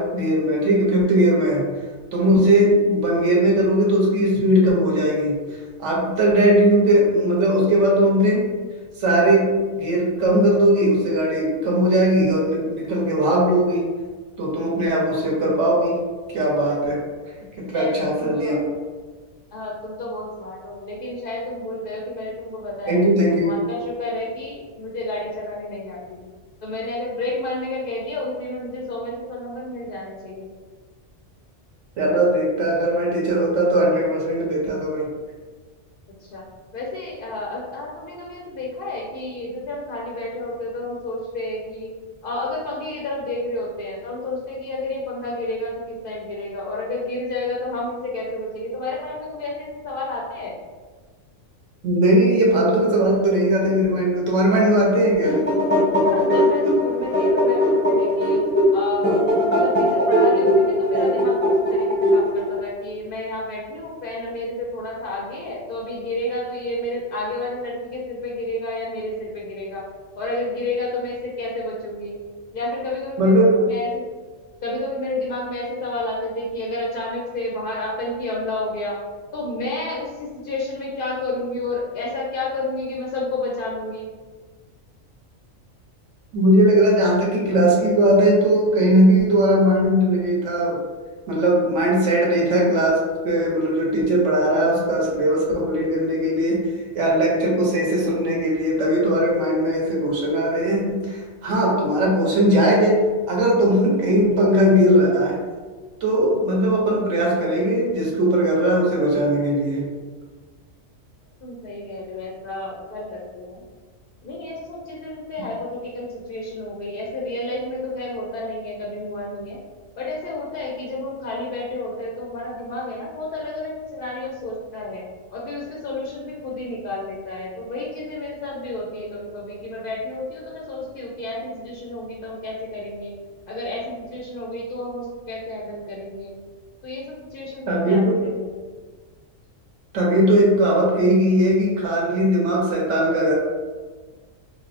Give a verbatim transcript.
Gear में, ठीक है, फिफ्थ गियर में है, तुम उसे वन गियर में करोगे तो उसकी स्पीड कम हो जाएगी। आफ्टर तक दैट यू के मतलब उसके बाद तुम अपने सारे गियर कम कर दोगी, उससे गाड़ी कम हो जाएगी और नि- निकल के भाग लोगी, तो तुम अपने आप को सेव कर पाओगी। क्या बात है, कितना अच्छा ऐसा आंसर तो दिया। हाँ, तुम तो बहुत स्मार्ट हो, लेकिन शायद तुम भूल गए हो कि मैंने तुमको बताया थैंक था यू, कि थैंक यू। भगवान का शुक्र है कि मुझे गाड़ी चलाने नहीं आती थी। तो मैंने अगर ब्रेक मारने का कह दिया उतने में मुझे सौ में से सौ नंबर मिल जाने चाहिए थे। चलो देखता, अगर मैं टीचर होता तो हंड्रेड परसेंट देता तो भाई। अच्छा, वैसे अ, अ, अ, तुमने कभी ऐसा देखा है कि जैसे हम खाली बैठे होते हैं तो हम सोचते हैं कि अ, अगर पंखे की तरफ देख रहे होते हैं तो हम सोचते हैं कि अगर ये पंखा गिरेगा तो किस साइड गिरेगा, और अगर गिर जाएगा तो हम इससे कैसे बचेंगे। तुम्हारे माइंड में कभी ऐसे ऐसे सवाल आते हैं? नहीं नहीं, ये फालतू के सवाल तो नहीं आते मेरे माइंड में, तुम्हारे माइंड में आते हैं क्या? हाँ, जब मैं स्कूल में थी तो मैं सोचती थी कि आ, मतलब टीचर पढ़ा रही होती थी तो मेरा दिमाग कुछ इस तरीके से काम करता था कि मैं यहाँ बैठी हूँ, फैन मेरे से थोड़ा सा आगे है, तो अभी गिरेगा तो ये मेरे आगे वाले लड़की के सिर पे गिरेगा या मेरे सिर पे गिरेगा, और अगर गिरेगा तो मैं इससे कैसे बचूंगी। या फिर कभी कभी मेरे दिमाग मतलब में ऐसे कभी कभी मेरे दिमाग में ऐसे सवाल आते थे कि अगर अचानक से बाहर आतंकी हमला हो गया तो मैं उस सिचुएशन में क्या करूंगी, और ऐसा क्या करूंगी कि मैं सबको बचा लूंगी। मुझे लग रहा है जहाँ तक की क्लास की बात है तो कहीं ना कहीं तुम्हारा माइंड नहीं था, मतलब माइंड सेट नहीं था क्लास पे, मतलब जो टीचर पढ़ा रहा है उसका सिलेबस कंप्लीट करने के लिए या लेक्चर को सही से सुनने के लिए, तभी तुम्हारे माइंड में ऐसे क्वेश्चन आ रहे हैं। हाँ, तुम्हारा क्वेश्चन जायज है। अगर तुम कहीं पंखा गिर रहा है तो मतलब अपन प्रयास करेंगे जिसके ऊपर गिर रहा है उसे बचाने के लिए। तुम सही कह रहे हो, ऐसा कर सकते हैं। नहीं, ये तो सब चीजें जैसे हाइपोथेटिकल सिचुएशन हो गई, ऐसे रियल लाइफ में तो खैर होता नहीं है, कभी हुआ नहीं है। बट ऐसे होता है कि जब हम खाली बैठे होते हैं तो हमारा दिमाग है ना बहुत अलग अलग सिनारियो सोचता है, और फिर उसके सॉल्यूशन भी खुद ही निकाल लेता है। तो वही चीजें मेरे साथ भी होती है कभी कभी कि मैं बैठी होती हूँ तो मैं सोचती हूँ कि ऐसी सिचुएशन होगी तो हम कैसे करेंगे, अगर ऐसी सिचुएशन हो गई तो हम उसको कैसे हैंडल करेंगे। तो ये सब सिचुएशन सामने तभी तो आती रहती है। तभी तो एक कहावत कही गई है कि खाली दिमाग शैतान का घर।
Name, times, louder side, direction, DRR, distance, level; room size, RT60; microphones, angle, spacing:
voice 1, 0.0-1.7 2.1-5.4 5.8-8.5 9.0-13.8 14.4-16.0 16.3-17.0 17.6-18.6 22.9-23.5 32.0-35.1 51.8-55.3 73.2-73.5 86.3-90.8 91.3-96.6 96.9-103.0 103.3-105.4 106.0-109.8 137.7-138.2 139.9-143.3, right 1 dB, 65° right, -3 dB, 1.1 m, -19 dB
voice 2, 17.7-18.6 19.5-23.0 23.4-26.3 26.6-30.5 36.2-36.4 36.7-41.9 42.2-50.6 56.0-58.4 58.7-61.4 61.7-69.8 70.2-72.2 72.5-73.4 73.6-74.0 74.6-79.0 79.3-84.1 111.4-113.6 114.2-119.6 120.0-125.0 125.3-133.1 133.5-136.3 136.8-138.6, left 2 dB, 65° left, -3 dB, 0.5 m, -30 dB
sound 1, 55.0-62.6, equal, 10° left, 0.5 m, -19 dB
4.2 x 2.1 x 2.5 m, 1.4 s
omnidirectional pair, 1.4 m